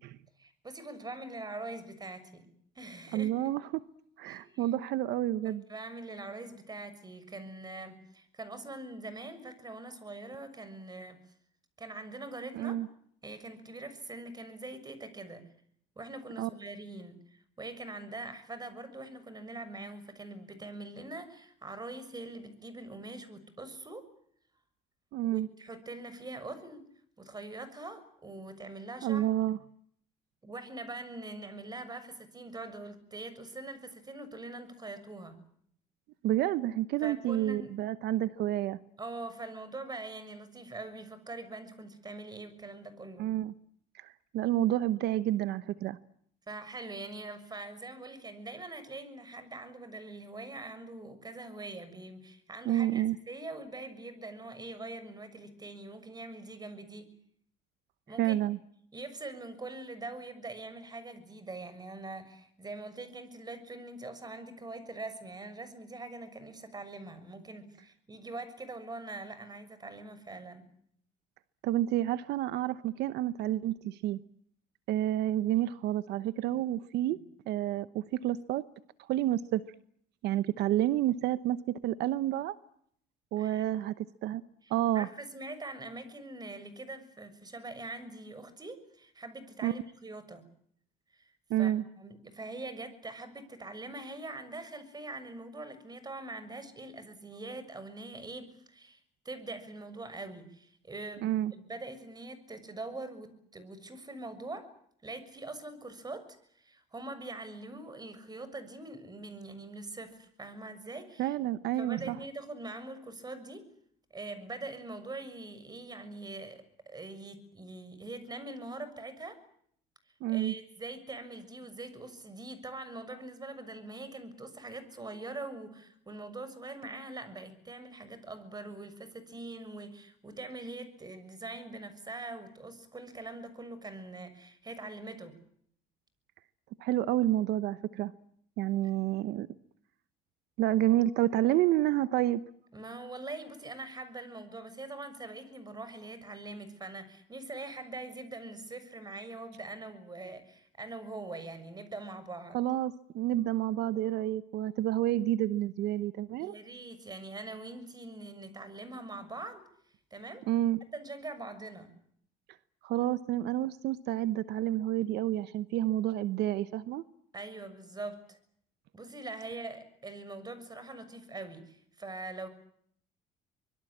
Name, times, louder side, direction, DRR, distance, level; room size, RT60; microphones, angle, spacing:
voice 1, 0.4-3.3 4.3-4.7 5.4-11.2 11.8-12.8 13.2-15.4 15.9-24.1 25.2-26.8 27.2-29.3 30.4-35.4 37.0-37.7 39.0-43.3 46.5-57.1 58.1-58.3 58.9-70.7 77.1-77.2 83.4-83.9 84.6-90.4 91.1-91.3 91.6-91.7 92.0-104.7 105.0-111.3 111.8-113.7 114.1-119.4 120.3-135.3 142.7-152.6 156.4-160.4 160.9-161.9 167.3-168.4 168.9-172.5, right 2 dB, 25° right, 13 dB, 6.6 m, -43 dB
voice 2, 3.1-3.8 4.2-5.6 12.5-12.9 16.4-16.5 25.1-25.5 29.0-29.6 36.2-38.8 43.2-43.5 43.9-46.0 52.6-53.2 58.2-58.6 71.6-74.2 74.9-77.2 77.5-78.6 79.0-79.6 80.2-82.6 83.3-84.4 84.7-85.1 89.6-89.7 91.5-91.8 101.2-101.5 111.2-112.2 120.2-120.5 136.8-138.1 138.6-139.5 140.6-142.4 152.5-156.5 160.5-160.8 162.8-167.0, right 13 dB, 75° right, 14 dB, 1.0 m, -29 dB
25.5 x 22.0 x 8.7 m, 0.66 s
supercardioid pair, 90°, 17 cm